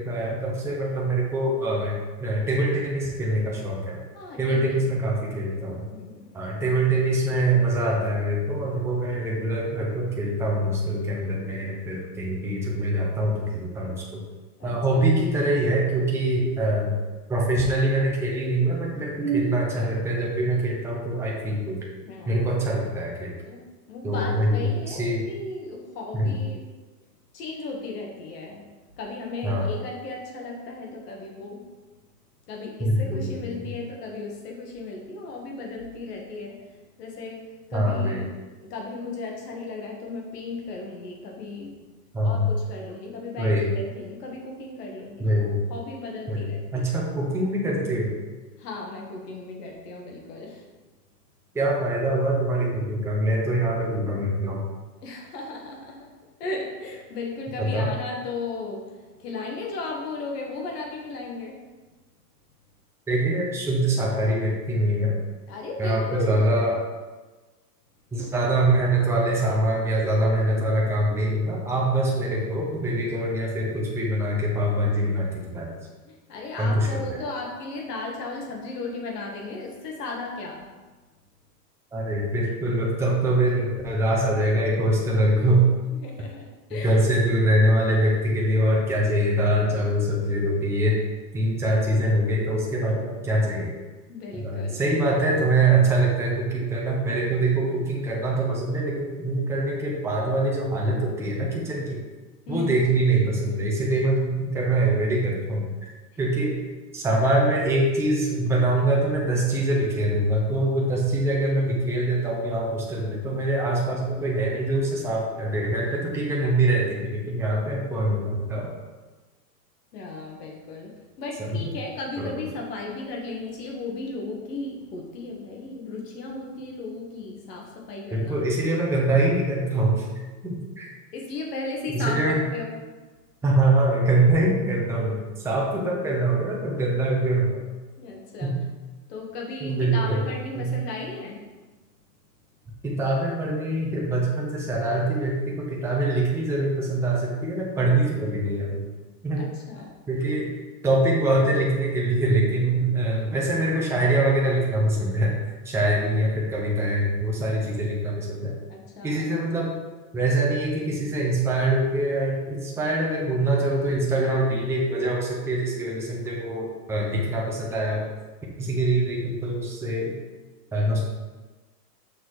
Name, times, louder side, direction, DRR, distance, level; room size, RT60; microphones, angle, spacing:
voice 1, 0.0-4.0 4.4-5.9 6.3-14.2 14.6-17.0 17.3-21.8 22.3-23.3 24.0-25.2 26.1-26.3 29.4-29.7 32.8-33.4 37.7-38.3 42.1-42.5 43.4-43.7 45.2-45.6 46.3-48.1 51.5-54.6 57.6-57.9 63.1-65.2 65.8-66.8 68.1-75.8 76.6-77.2 81.9-85.7 86.8-91.0 91.3-93.7 94.3-102.0 102.5-105.7 106.2-106.6 106.9-118.7 121.4-121.7 122.2-122.4 128.1-130.0 130.4-130.9 131.9-132.4 133.4-137.6 138.4-138.6 139.6-140.2 140.5-140.8 142.8-148.9 149.2-149.5 150.1-150.5 150.8-158.6 159.0-159.7 160.1-168.1 168.6-170.1 170.7-171.1, right 1 dB, 5° right, -3 dB, 0.9 m, -24 dB
voice 2, 4.1-4.6 5.9-6.4 14.6-15.0 22.0-22.5 23.5-26.6 27.3-28.6 29.0-31.7 32.5-38.3 38.6-41.8 42.2-46.9 48.6-50.6 55.0-56.1 56.4-61.6 65.5-66.4 76.0-80.7 86.0-87.0 94.1-94.8 102.5-102.8 119.9-128.4 131.1-132.7 138.0-138.6 139.1-141.5 149.4-149.9 158.7-159.4, left 3 dB, 70° left, 0 dB, 1.9 m, -35 dB
6.6 x 3.7 x 4.7 m, 1.3 s
hypercardioid pair, 130°, 50 cm